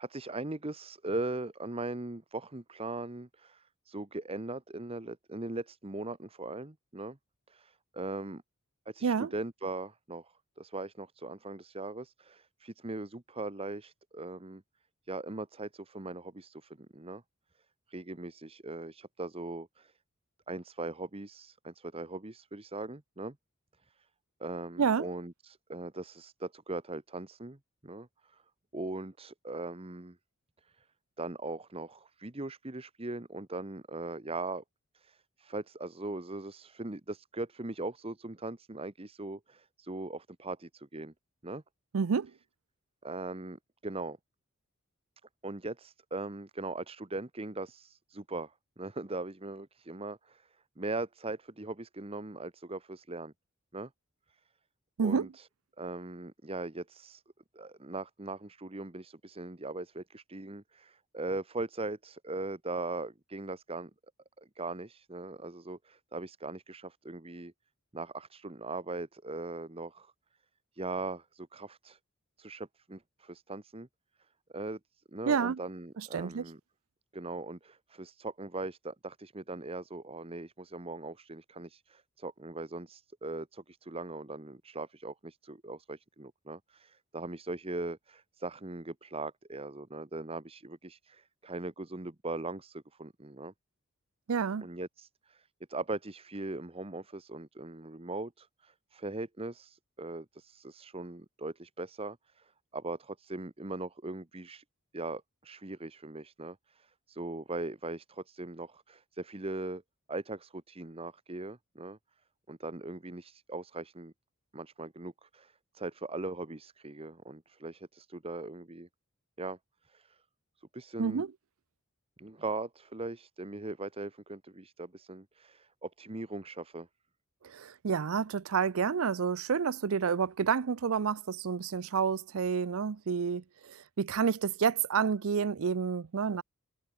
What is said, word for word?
hat sich einiges, äh, an meinem Wochenplan so geändert in der Let in den letzten Monaten vor allem, ne? Ähm, als ich Ja. Student war noch, das war ich noch zu Anfang des Jahres, fiel's mir super leicht, ähm, ja, immer Zeit so für meine Hobbys zu finden, ne? Regelmäßig, äh, ich habe da so ein, zwei Hobbys ein, zwei, drei Hobbys, würde ich sagen, ne? Ähm, Ja. und, äh, das ist dazu gehört halt Tanzen, ne? Und, ähm, dann auch noch Videospiele spielen und dann, äh, ja, falls also, so so das finde i das gehört für mich auch so zum Tanzen eigentlich so so auf 'ne Party zu gehen, ne? Mhm. Ähm, genau. Und jetzt, ähm, genau, als Student ging das super, ne? Da habe ich mir wirklich immer mehr Zeit für die Hobbys genommen als sogar fürs Lernen, ne? Mhm. Und, ähm, ja, jetzt, äh, nach nach dem Studium bin ich so bisschen in die Arbeitswelt gestiegen, äh, Vollzeit, äh, da ging das gar n äh, gar nicht, ne? Also, so da habe ich's gar nicht geschafft, irgendwie nach acht Stunden Arbeit, äh, noch, ja, so Kraft zu schöpfen fürs Tanzen, äh, ne? Ja, Und dann, verständlich. ähm genau, und fürs Zocken war ich da dachte ich mir dann eher so: „Oh ne, ich muss ja morgen aufstehen, ich kann nicht zocken, weil sonst, äh, zocke ich zu lange und dann schlafe ich auch nicht zu ausreichend genug“, ne? Da haben mich solche Sachen geplagt eher so, ne? Dann habe ich wirklich keine gesunde Balance gefunden, ne? Ja. Und jetzt jetzt arbeite ich viel im Homeoffice und im Remote-Verhältnis. Äh, das ist schon deutlich besser, aber trotzdem immer noch irgendwie sch ja, schwierig für mich, ne? So, weil weil ich trotzdem noch sehr viele Alltagsroutinen nachgehe, ne, und dann irgendwie nicht ausreichend manchmal genug Zeit für alle Hobbys kriege. Und vielleicht hättest du da irgendwie, ja, so bisschen Mhm. 'n Rat vielleicht, der mir hel weiterhelfen könnte, wie ich da bisschen Optimierung schaffe. Ja, total gerne. Also, schön, dass du dir da überhaupt Gedanken drüber machst, dass du 'n bisschen schaust: „Hey, ne, wie wie kann ich das jetzt angehen?“ Eben, ne, na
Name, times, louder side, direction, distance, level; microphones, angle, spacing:
voice 1, 0.0-7.2 7.5-8.4 8.8-14.6 15.1-17.2 17.9-19.9 20.5-23.4 24.0-24.1 24.4-27.6 27.8-28.4 28.7-30.2 30.6-30.9 31.2-34.6 34.9-41.1 41.4-41.6 43.0-44.2 45.4-50.5 50.8-53.3 53.7-53.9 55.0-55.5 55.8-57.2 57.5-63.9 64.4-67.5 67.9-70.1 70.7-72.0 72.4-73.9 74.5-76.6 77.1-93.5 94.6-104.6 104.9-109.8 110.1-112.0 112.5-114.1 114.5-118.9 119.4-119.6 119.8-120.2 120.7-121.2 122.2-126.9, right 2 dB, 25° right, 1.1 m, -40 dB
voice 2, 9.0-9.3 24.8-25.1 41.9-42.3 55.0-55.3 75.3-75.6 76.0-76.5 94.3-94.7 121.0-121.3 127.4-136.4, right 6 dB, 70° right, 0.5 m, -29 dB
head